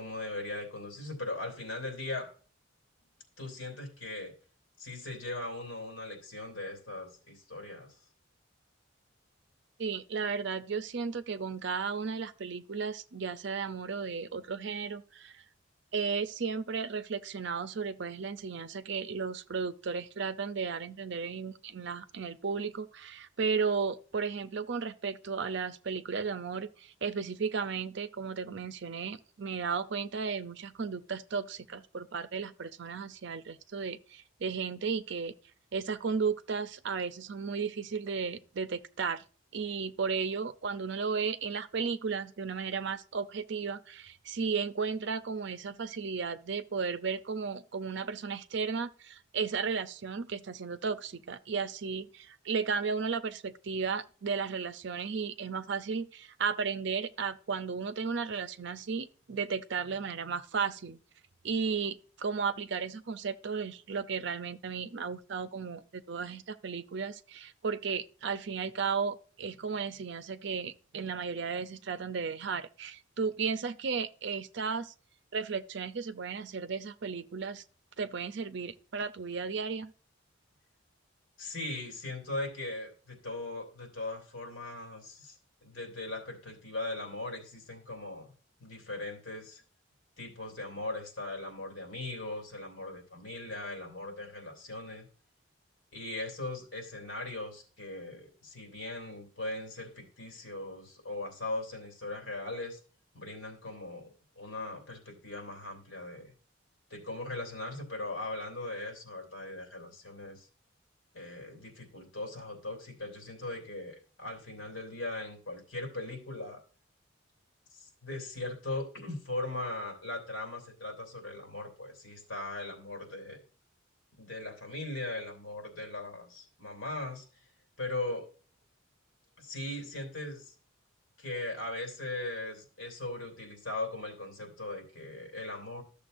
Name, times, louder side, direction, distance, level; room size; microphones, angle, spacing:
voice 1, 0.0-2.3 3.4-4.3 4.8-8.0 81.4-88.3 88.6-89.6 90.2-95.1 95.9-102.8 103.1-104.1 104.3-106.3 106.9-110.5 111.1-116.6 117.7-123.4 124.2-127.2 127.8-128.3 129.4-130.5 131.2-135.8, left 2 dB, 80° left, 3.0 m, -39 dB
voice 2, 9.8-15.4 15.9-35.3 35.7-39.2 39.5-61.0 61.4-74.9 75.3-77.6 78.0-79.9, right 5 dB, 60° right, 0.5 m, -34 dB
13.5 x 6.8 x 2.5 m
head